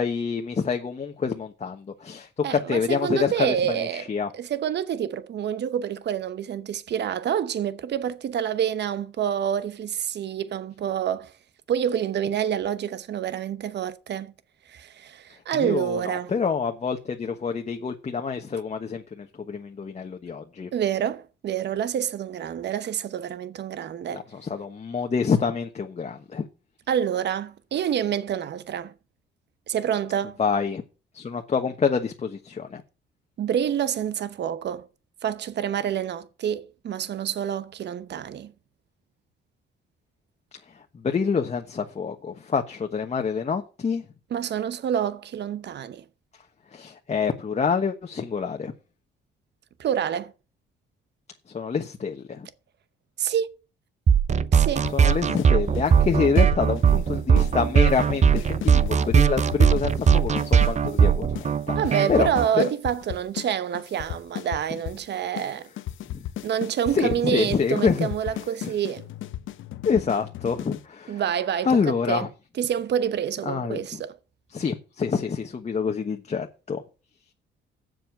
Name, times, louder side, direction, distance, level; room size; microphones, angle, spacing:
voice 1, 0.0-4.3 15.5-20.7 24.1-26.5 30.4-30.8 31.1-32.8 40.7-44.0 46.7-48.7 51.5-52.5 54.9-62.3 62.5-62.7 66.1-66.2 66.9-68.1 68.6-68.7 69.8-71.2 71.6-72.3 73.4-74.0 74.5-76.8, left 5 dB, 35° left, 1.2 m, -27 dB
voice 2, 2.4-4.1 4.3-11.3 11.7-14.3 14.7-16.3 20.7-24.2 26.9-28.9 29.7-30.4 33.4-34.9 35.2-38.5 44.3-46.0 49.8-50.3 53.2-53.5 54.5-54.9 61.8-65.7 66.4-69.0 71.1-71.7 72.1-72.3 72.6-74.1, right 9 dB, 60° right, 1.0 m, -27 dB
sound 1, 54.1-62.5, right 7 dB, 35° right, 0.7 m, -19 dB
sound 2, 54.8-55.5 55.7-57.0 57.4-57.5 57.8-61.0 61.4-61.5 61.7-63.5 63.7-65.0 65.4-65.5 65.8-70.8, left 13 dB, 80° left, 0.8 m, -35 dB
7.8 x 6.9 x 7.7 m
cardioid pair, 90°, 20 cm